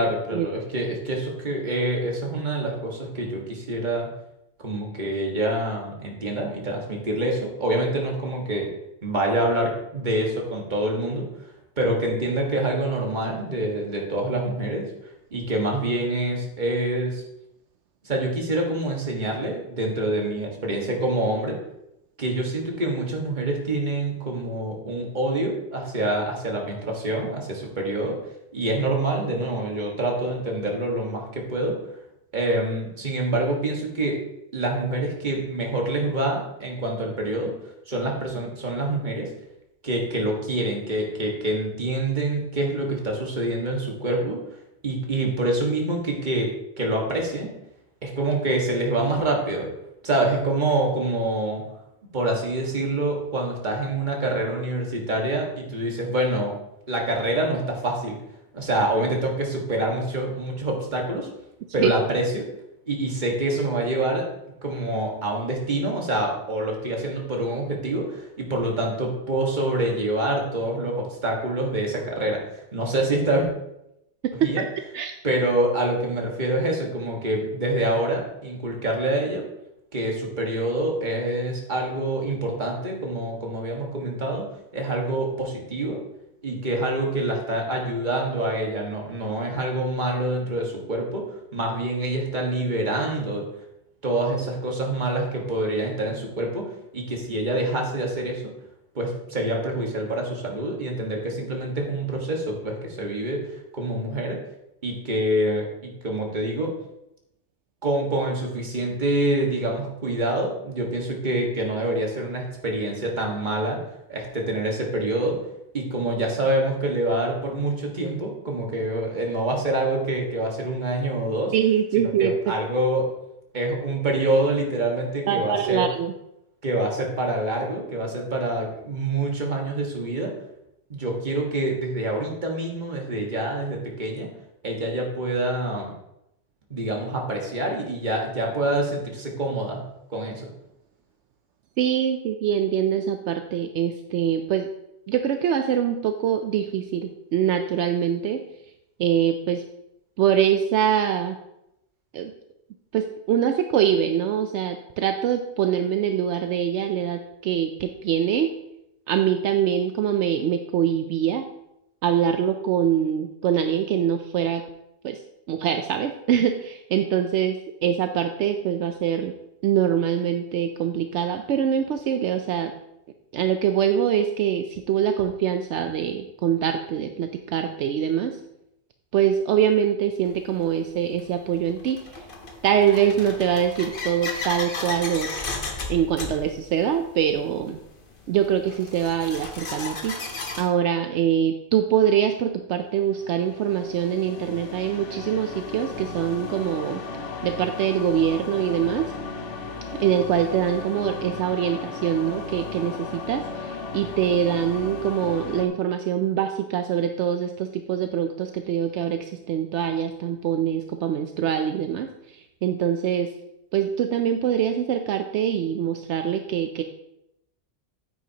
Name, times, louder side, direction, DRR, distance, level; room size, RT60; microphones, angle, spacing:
voice 1, 0.0-4.1 4.6-8.7 9.0-11.3 11.8-14.8 15.3-17.2 18.0-21.6 22.2-28.2 28.5-31.8 32.3-34.2 34.5-37.5 37.9-39.3 39.8-44.4 44.8-47.6 48.0-49.7 50.0-51.7 52.1-56.5 56.9-58.2 58.5-61.3 61.7-62.5 62.9-64.3 64.6-73.5 74.3-74.7 75.2-79.4 79.9-84.5 84.7-86.0 86.4-91.3 91.5-93.5 94.0-98.5 98.9-104.4 104.8-106.7 107.8-113.8 114.1-115.4 115.7-121.5 121.9-123.1 123.5-125.9 126.6-130.3 130.9-134.3 134.6-135.9 136.7-139.8 140.1-140.5, right 1 dB, 40° right, 0 dB, 1.7 m, -26 dB
voice 2, 121.5-122.3 125.3-126.1 141.8-144.7 145.1-148.4 149.0-149.6 150.2-151.4 152.1-152.3 152.9-158.5 159.1-161.4 162.0-164.6 165.0-165.2 165.5-169.3 169.6-172.7 173.3-178.3 179.1-182.3 182.6-185.3 185.9-187.8 188.3-197.0 197.4-199.1 200.0-212.1 212.3-213.3 213.7-216.8, right 9 dB, 80° right, 6 dB, 0.9 m, -24 dB
sound 1, 180.2-180.3 181.2-190.6, left 3 dB, 50° left, 1.2 m, -34 dB
sound 2, 193.0-205.7, left 4 dB, 85° left, 1.2 m, -35 dB
9.2 x 9.0 x 2.9 m, 0.84 s
omnidirectional pair, 1.2 m